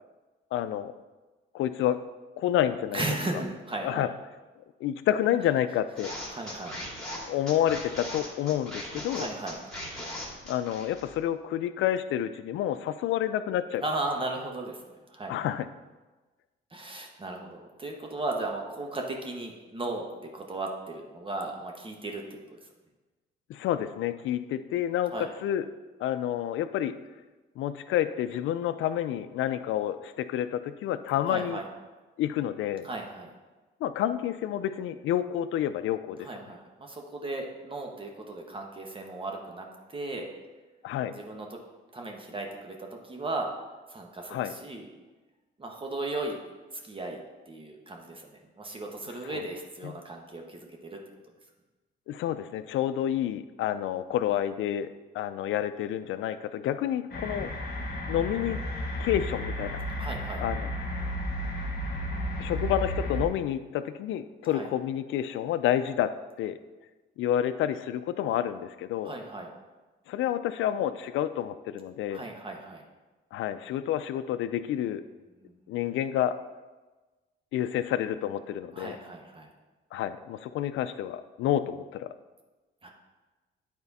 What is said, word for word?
あの、こいつは来ないんじゃないかとか、はい。行きたくないんじゃないかってはいはい。思われてたと思うんですけど、はいはい。あの、やっぱそれを繰り返してるうちに、もう誘われなくなっちゃいました。ああ、なるほどですね。はい。はい。なるほど。ということは、じゃあ、もう効果的にノーって断ってるのが、まあ、効いてるっていうことですよね。そうですね、聞いてて、なおかはい。つ、あの、やっぱり持ち帰って自分のために何かをしてくれた時はたまにはいはい。行くので、はいはい。まあ、関係性も別に良好といえば良好ですよね。はいはい。まあ、そこでノーということで関係性も悪くなくて、まあ、はい。自分のとために開いてくれた時は参加するはい。し、まあ、程よい付き合いっていう感じですね。まあ、仕事する上そうで必要ですね。な関係を築けてるってことですよね。そうですね、ちょうどいい、あの、頃合いで、あの、やれてるんじゃないかと。逆にこのノミニケーションみたいな、はいはい。あの、職場の人と飲みに行った時に取るはい。コミュニケーションは大事だって言われたりすることもあるんですけど、はいはい。それは私はもう違うと思ってるので、はいはいはい。はい、仕事は仕事でできる人間が優先されると思ってるのはいはいで、はい。はい、もうそこに関してはノーと思ったらあ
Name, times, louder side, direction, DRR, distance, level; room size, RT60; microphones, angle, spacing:
voice 1, 0.5-0.9 1.5-2.0 2.4-3.0 3.8-4.1 4.8-6.1 7.3-9.3 10.5-13.8 15.3-15.7 23.5-25.7 26.0-26.9 27.6-31.6 32.2-32.9 33.8-36.3 40.8-41.1 44.3-44.5 49.2-49.4 49.8-49.9 52.1-57.5 58.1-58.6 59.0-59.8 60.4-60.7 62.4-66.6 67.2-69.1 70.1-72.2 73.3-75.0 75.7-76.4 77.5-79.0 79.9-82.1, left 11 dB, 80° left, 11 dB, 0.5 m, -29 dB
voice 2, 2.9-4.1 6.3-6.7 9.1-9.6 13.8-14.8 15.1-15.5 16.7-20.1 20.3-22.6 25.1-25.3 31.2-31.7 32.8-33.3 36.2-40.3 41.0-41.6 41.9-43.5 43.9-44.9 45.6-46.4 46.8-47.2 47.5-51.0 60.0-60.4 64.5-64.7 69.0-69.5 72.1-72.8 75.4-75.5 78.7-79.5 82.8-82.9, right 2 dB, 25° right, 1 dB, 1.3 m, -36 dB
sound 1, 6.0-11.2, left 1 dB, 5° left, 2.6 m, -39 dB
sound 2, 57.1-63.3, equal, 50° left, 1.6 m, -33 dB
9.5 x 4.4 x 4.1 m, 1.2 s
cardioid pair, 90°, 20 cm